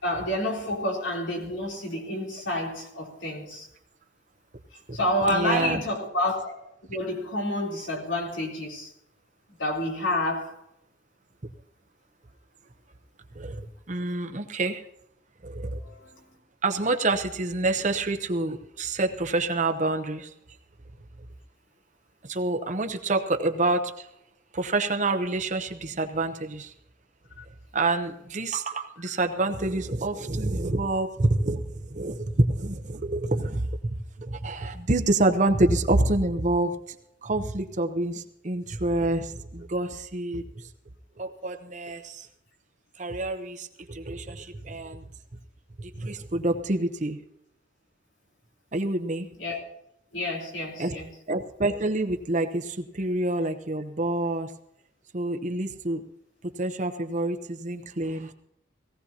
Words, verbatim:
uh, they are not focused and they do not see the insight of things. So I'll allow you to Yeah. talk about you know, the common disadvantages that we have. Mm, okay. As much as it is necessary to set professional boundaries, so I'm going to talk about professional relationship disadvantages. And these disadvantages often involve these disadvantages often involved conflict of in- interest, gossips, awkwardness, career risk if the relationship ends, decreased productivity. Are you with me? Yeah. Yes, yes, Es- yes. Especially with like a superior, like your boss. So it leads to potential favoritism claims,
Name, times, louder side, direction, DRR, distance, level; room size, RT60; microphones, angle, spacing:
voice 1, 0.0-3.7 4.9-6.6 6.9-8.9 9.6-10.6 15.8-16.3 27.4-27.5 49.4-49.6 50.1-51.1, left 1 dB, 70° left, -2 dB, 3.5 m, -29 dB
voice 2, 5.3-5.8 13.3-14.8 15.4-15.8 16.6-20.3 22.2-24.1 24.5-26.7 27.7-36.7 37.2-40.4 41.2-42.3 43.0-45.1 45.8-47.2 48.7-49.3 50.8-51.0 51.3-54.5 55.1-56.0 56.6-58.3, right 2 dB, 35° right, 6 dB, 0.8 m, -27 dB
18.5 x 16.0 x 2.9 m, 0.77 s
head